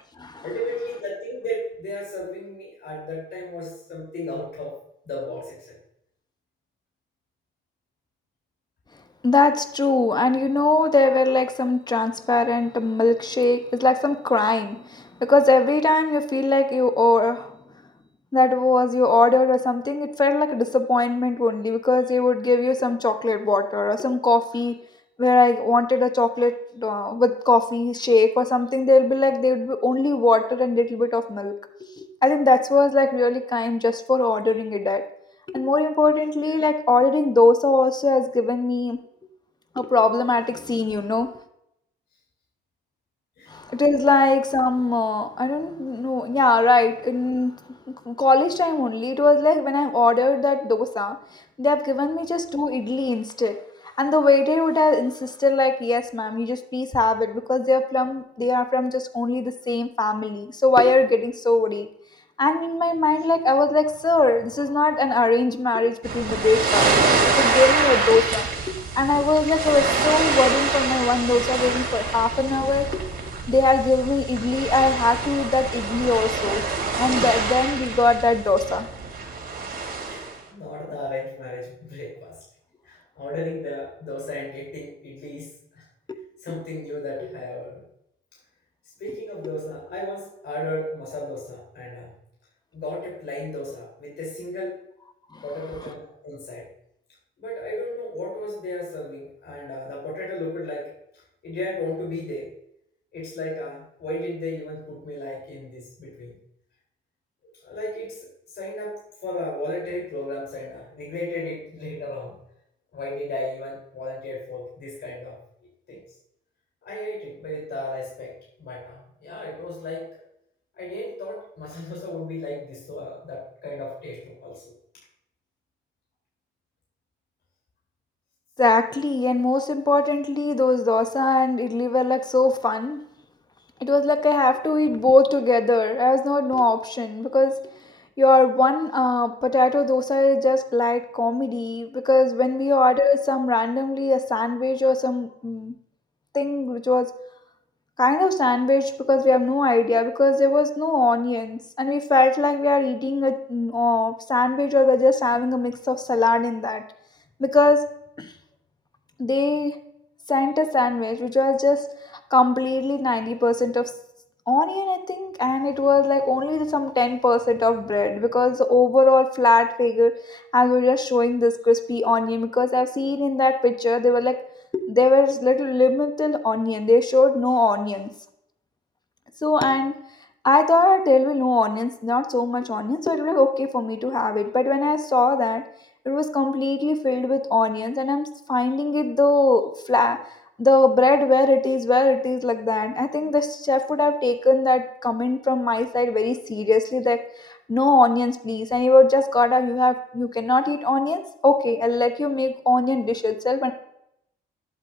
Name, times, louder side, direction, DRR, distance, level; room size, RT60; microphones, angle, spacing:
voice 1, 0.4-4.7 5.0-5.7 43.4-43.5 80.1-82.4 82.8-85.8 86.4-87.8 89.0-92.1 92.7-94.7 95.4-96.6 97.4-100.9 101.4-102.5 103.1-106.3 107.6-112.4 112.9-115.3 115.9-116.0 116.8-120.2 120.7-124.7, left 1 dB, 60° left, -4 dB, 4.0 m, -34 dB
voice 2, 9.2-17.5 18.3-24.7 25.2-31.5 32.0-35.0 35.5-39.0 39.8-41.3 43.5-47.5 48.1-51.2 51.6-53.6 54.0-61.9 62.4-66.9 67.2-73.0 73.5-76.6 77.0-78.9 86.1-86.2 95.3-95.4 128.6-133.0 133.8-137.6 138.2-145.7 146.3-147.1 148.0-156.8 157.4-157.8 158.2-158.3 159.2-159.8 160.3-161.8 162.3-163.9 164.5-174.4 174.7-178.1 179.4-179.9 180.4-185.6 186.0-190.2 190.6-203.7, left 3 dB, 20° left, 8 dB, 1.0 m, -20 dB
sound 1, 66.0-80.3, right 4 dB, 50° right, 2.6 m, -25 dB
11.5 x 7.8 x 2.7 m, 0.75 s
cardioid pair, 90°, 20 cm